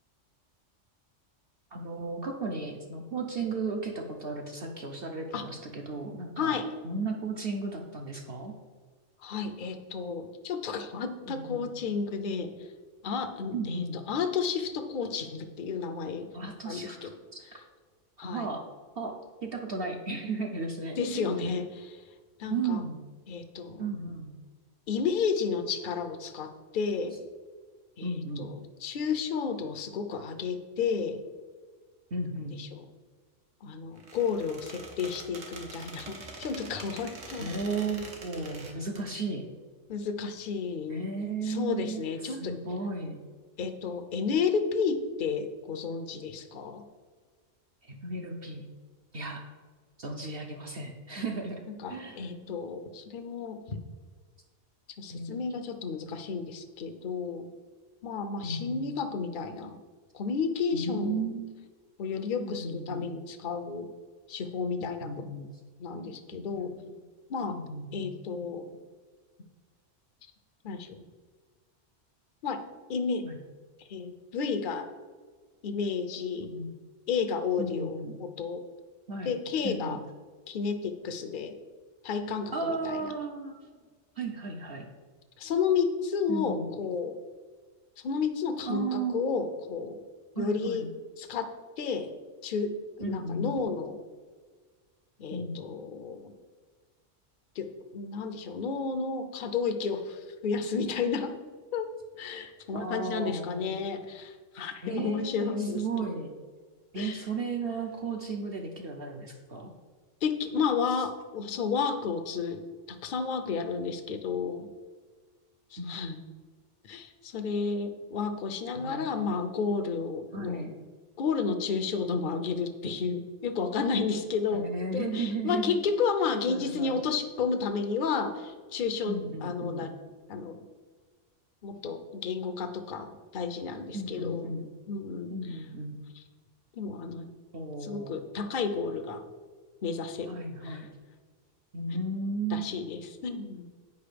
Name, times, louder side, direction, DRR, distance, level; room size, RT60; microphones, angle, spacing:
voice 1, 1.7-6.6 6.8-8.5 11.3-11.7 13.5-14.0 16.3-17.4 18.2-18.6 19.0-19.1 19.4-21.3 22.5-23.0 23.8-24.3 28.0-28.5 32.1-32.6 37.4-39.4 40.9-43.2 47.8-48.7 49.1-49.4 50.0-51.6 51.9-52.2 55.1-55.3 58.4-58.9 60.7-61.5 62.4-63.1 64.8-65.6 66.3-66.5 66.8-66.9 67.5-68.2 73.2-73.4 76.4-76.7 77.6-78.2 79.1-79.3 79.6-80.0 82.5-83.7 84.2-84.9 86.3-86.7 88.7-89.2 90.4-90.9 93.0-93.7 95.3-95.7 102.7-103.8 104.8-106.3 106.9-109.7 115.8-116.1 118.7-119.1 120.3-120.7 124.5-125.8 126.5-127.0 129.1-129.8 133.9-134.7 135.3-136.0 137.5-138.2 140.3-140.9 141.7-142.7, right 3 dB, 55° right, 1 dB, 0.9 m, -35 dB
voice 2, 9.2-12.5 13.0-16.3 16.7-17.1 18.2-18.5 21.0-22.0 22.4-22.8 23.3-23.9 24.9-27.1 28.0-31.2 32.6-32.8 33.6-37.5 39.9-41.0 41.4-42.5 43.6-46.8 51.8-53.8 55.0-57.5 58.0-59.8 60.1-61.3 62.0-63.9 64.3-65.1 65.8-66.8 67.3-67.5 67.9-68.7 70.6-71.0 72.4-72.6 72.9-73.2 73.9-74.9 75.6-76.5 77.1-78.6 79.2-80.0 80.5-81.5 82.0-83.1 85.4-87.1 88.0-90.0 90.4-90.8 91.2-91.5 91.8-92.1 92.4-94.0 95.2-96.3 97.6-101.3 101.7-101.9 102.2-105.8 106.9-107.2 110.2-112.6 112.9-114.7 115.7-116.2 116.9-120.7 121.2-124.6 124.9-129.9 130.3-130.6 131.6-134.5 134.9-135.3 136.7-137.3 137.8-139.2 139.8-140.3 140.6-140.8 142.5-143.7, left 5 dB, 50° left, 7 dB, 0.8 m, -32 dB
Squeak, 34.0-39.1, right 3 dB, 75° right, 1.6 m, -45 dB
8.2 x 5.2 x 5.1 m, 1.5 s
omnidirectional pair, 1.3 m